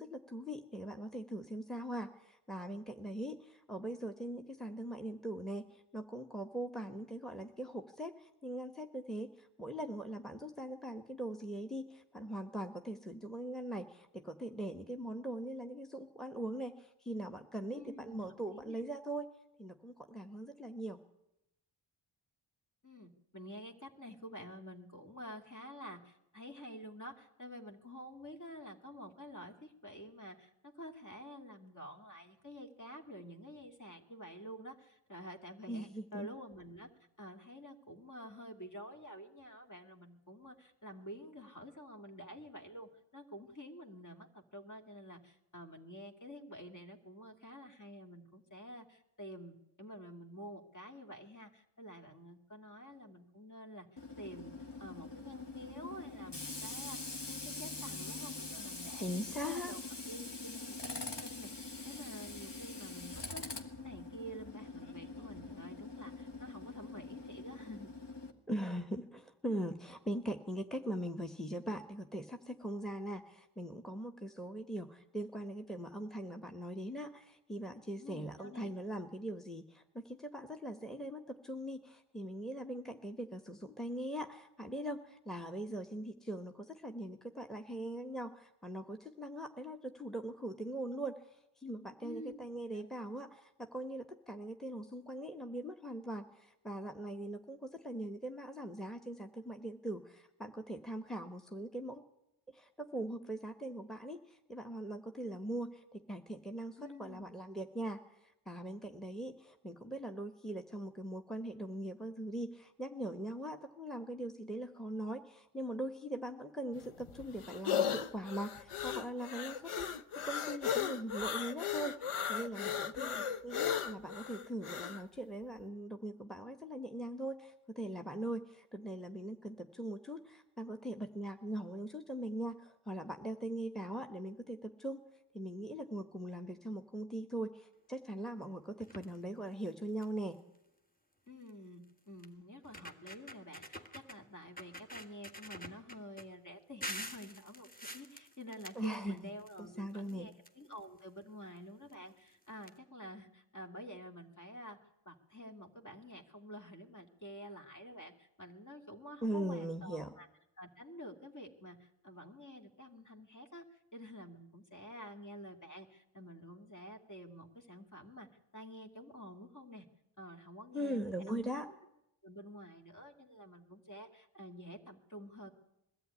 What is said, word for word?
rất là thú vị để bạn có thể thử xem sao ha. Và bên cạnh đấy ấy, ở bây giờ trên những cái sàn thương mại điện tử này, nó cũng có vô vàn những cái, gọi là, những cái hộp xếp, những ngăn xếp như thế. Mỗi lần, gọi là, bạn rút ra những vài cái đồ gì ấy đi, bạn hoàn toàn có thể sử dụng cái ngăn này để có thể để những cái món đồ như là những cái dụng cụ ăn uống này. Khi nào bạn cần ấy thì Ừm, bạn mở hợp tủ bạn lý lấy nha. ra thôi, thì nó cũng gọn gàng hơn rất là nhiều. Ừm, mình nghe cái cách này của bạn mà mình cũng, ơ, khá là thấy hay luôn đó, tại vì mình cũng hông biết á là có một cái loại thiết bị mà nó có thể làm gọn lại những cái dây cáp, rồi những cái dây sạc như vậy luôn đó. Trời ơi, tại vì á đôi lúc mà mình á, ờ, thấy nó cũng, ơ, hơi bị rối vào với nhau á bạn, rồi mình cũng, ơ, làm biếng gỡ xong rồi mình để như vậy luôn, nó cũng khiến mình, ờ, mất tập trung đó. Cho nên là, ờ, mình nghe cái thiết bị này nó cũng, ơ, khá là hay, và mình cũng sẽ tìm để mình mà mình mua một cái như vậy ha. Với lại bạn, ờ, có nói á là mình cũng nên là tìm, ờ, một cái ngăn kéo hay là một cái, a, cái cái chế tầng, đúng hông? Để mà mình để Chính những cái đồ xác. vật linh linh linh tinh nè, để mà nhiều khi mà mình vứt á, cái này kia lên bàn làm việc của mình, trời ơi, đúng là nó hổng có thẩm mỹ thiệt á. Ừm, bên cạnh những cái cách mà mình vừa chỉ cho bạn để có thể sắp xếp không gian ha, mình cũng có một cái số cái điều liên quan đến cái việc mà âm thanh mà bạn nói đến á. Khi bạn chia sẻ Ừm, là sao âm nè? thanh nó là một cái điều gì nó khiến cho bạn rất là dễ gây mất tập trung đi, thì mình nghĩ là bên cạnh cái việc là sử dụng tai nghe á, bạn biết không, là ở bây giờ trên thị trường nó có rất là nhiều những cái loại loại tai nghe khác nhau và nó có chức năng á, đấy là nó chủ động nó khử tiếng ồn luôn. Khi mà bạn đeo những cái Ừm, tai nghe đấy vào á, là coi như là tất cả những cái tiếng ồn xung quanh ấy nó biến mất hoàn toàn. Và dạo này thì nó cũng có rất là nhiều những cái mã giảm giá ở trên sàn thương mại điện tử. Bạn có thể tham khảo một số những cái mẫu nó phù hợp với giá tiền của bạn ấy, thì bạn hoàn toàn có thể là mua để cải thiện cái năng suất, gọi là, bạn ừm, làm việc nha. Và bên cạnh đấy ấy, mình cũng biết là đôi khi là trong một cái mối quan hệ đồng nghiệp các thứ đi, nhắc nhở nhau á, nó cũng làm cái điều gì đấy là khó nói, nhưng mà đôi khi thì bạn vẫn cần cái sự tập trung để bạn làm việc hiệu quả mà, hoặc, gọi là, làm việc năng suất ấy, thì công ty thì cũng được hưởng lợi nhiều nhất thôi. Thế nên là mình cũng thi nghĩ á là bạn có thể thử, gọi là, nói chuyện với bạn đồng nghiệp của bạn một cách rất là nhẹ nhàng thôi. Có thể là "Bạn ơi, đợt này là mình đang cần tập trung một chút, bạn có thể bật nhạc nhỏ một chút cho mình nha, hoặc là bạn đeo tai nghe vào á, để mình có thể tập trung." Thì mình nghĩ là ngồi cùng làm việc trong một công ty thôi, chắc chắn là mọi người có thể phần nào đấy, gọi là, hiểu cho nhau nè. ừm, ừm, rất là hợp lý luôn nè bạn. Chắc là tại vì cái tai nghe của mình nó hơi, a, rẻ tiền, nó hơi dở một tí, cho nên là khi mà mình đeo Không rồi mình sao đâu vẫn nè. nghe cái tiếng ồn từ bên ngoài luôn đó bạn. À, chắc là, à, bởi vậy mà mình phải, a, bật thêm một cái bản nhạc không lời để mà che lại đó bạn, mà nó cũng á hông có Ừm, hoàn mình toàn hiểu. mà, à, tránh được cái việc mà, à, vẫn nghe được cái âm thanh khác á. Cho nên là mình cũng sẽ, a, nghe lời bạn, là mình cũng sẽ tìm một cái sản phẩm mà tai nghe chống ồn, đúng hông nè? Ờ, hổng có nghe được Ừm, cái đúng âm rồi đó. thanh từ bên ngoài nữa, cho nên là mình cũng sẽ, à, dễ tập trung hơn.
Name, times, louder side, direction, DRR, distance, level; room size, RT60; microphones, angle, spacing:
voice 1, 0.0-19.3 19.6-21.0 35.7-36.3 58.9-59.7 68.5-91.2 91.6-102.0 102.5-108.0 108.5-119.9 120.2-123.2 123.4-135.0 135.3-140.4 148.7-149.2 149.6-150.3 159.2-160.1 170.7-171.7, right 1 dB, ahead, 6 dB, 1.3 m, -41 dB
voice 2, 17.7-18.8 22.8-36.9 37.2-54.5 54.8-57.0 57.3-59.8 60.1-67.9 78.0-78.7 92.0-92.3 92.7-92.9 106.8-107.4 122.9-123.3 123.6-123.8 141.3-154.8 155.1-160.3 160.6-168.3 168.5-169.9 170.2-171.6 172.2-175.5, equal, 35° left, 4 dB, 2.6 m, -50 dB
Tools, 54.0-68.3, left 3 dB, 55° left, 2.2 m, -44 dB
sound 1, 116.8-125.0, left 8 dB, 80° left, 0.8 m, -36 dB
Vinyl static, 138.8-139.2 139.7-139.8 140.0-140.3 141.5-141.6 142.2-142.3 142.6-144.2 144.6-146.2 146.8-149.6 149.9-151.0 151.9-152.0 152.3-152.4 152.6-152.7, equal, 15° left, 1.8 m, -46 dB
21.5 x 13.5 x 9.7 m, 0.84 s
cardioid pair, 50°, 49 cm